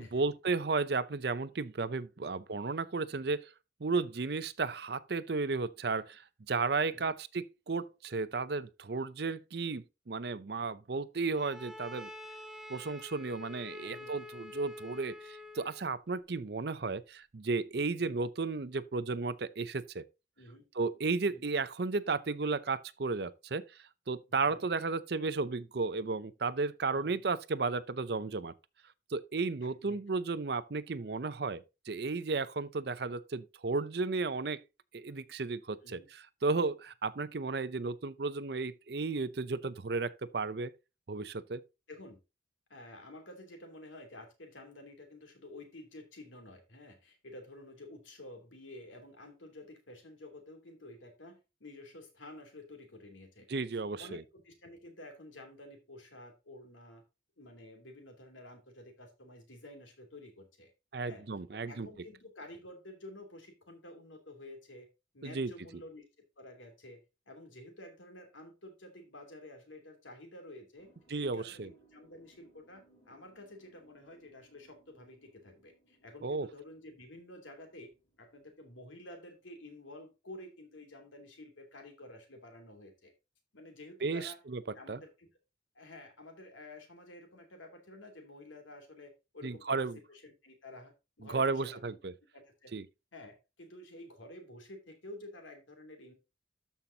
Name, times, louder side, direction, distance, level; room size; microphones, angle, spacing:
voice 1, 0.0-3.5 3.8-12.1 12.7-20.0 20.7-23.6 24.1-28.5 29.1-34.6 34.9-40.7 41.1-41.6 53.5-54.2 60.9-61.9 65.2-65.5 71.1-71.7 76.2-76.5 84.0-84.6 84.9-85.0 89.4-90.0 91.3-92.1 92.7-92.9, right 4 dB, 55° right, 0.6 m, -34 dB
Bowed string instrument, 11.4-16.0, left 2 dB, ahead, 0.7 m, -47 dB
voice 2, 13.8-14.1 18.0-18.2 20.4-20.6 21.3-21.5 24.4-24.7 26.9-27.2 29.6-30.0 35.8-36.1 41.9-42.2 42.7-53.5 54.0-57.0 57.4-60.7 61.0-61.3 61.5-64.9 65.1-66.0 66.4-70.9 71.2-77.9 78.2-83.1 83.5-84.4 84.7-85.3 85.7-89.8 90.1-91.8 92.3-92.7 93.1-96.1, left 1 dB, 85° left, 2.9 m, -51 dB
sound 1, 70.8-80.1, right 1 dB, 30° left, 4.0 m, -69 dB
13.0 x 5.6 x 2.8 m
head